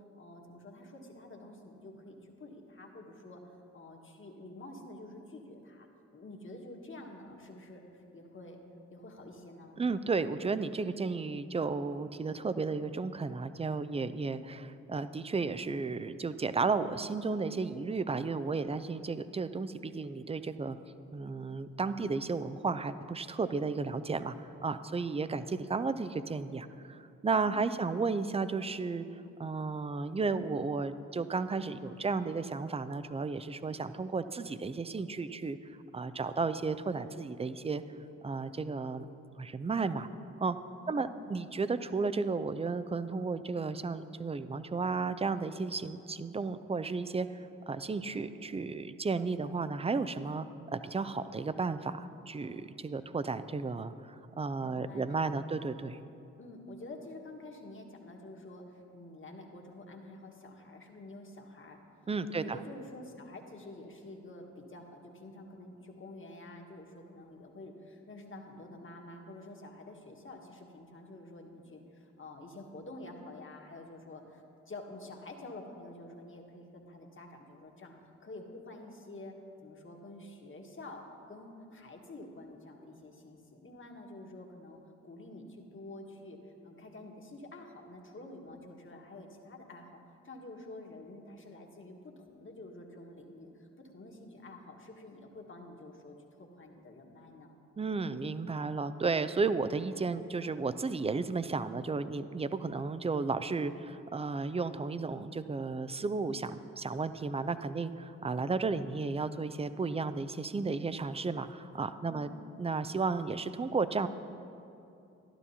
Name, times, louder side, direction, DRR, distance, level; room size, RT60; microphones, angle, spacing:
voice 1, 0.0-8.6 8.9-9.8 27.4-27.8 40.8-41.2 54.6-55.5 56.4-61.8 62.4-79.3 79.6-90.0 90.2-93.7 93.9-97.6 112.0-112.5, left 2 dB, 35° left, 1 dB, 1.6 m, -49 dB
voice 2, 9.8-20.8 21.1-29.1 29.4-35.6 35.9-37.8 38.2-39.1 39.4-40.1 40.4-40.6 40.9-47.3 47.7-50.5 50.7-56.0 62.1-62.6 97.8-112.3 112.6-114.1, right 4 dB, 20° right, 12 dB, 0.4 m, -33 dB
12.0 x 11.5 x 2.8 m, 2.7 s
hypercardioid pair, 40°, 34 cm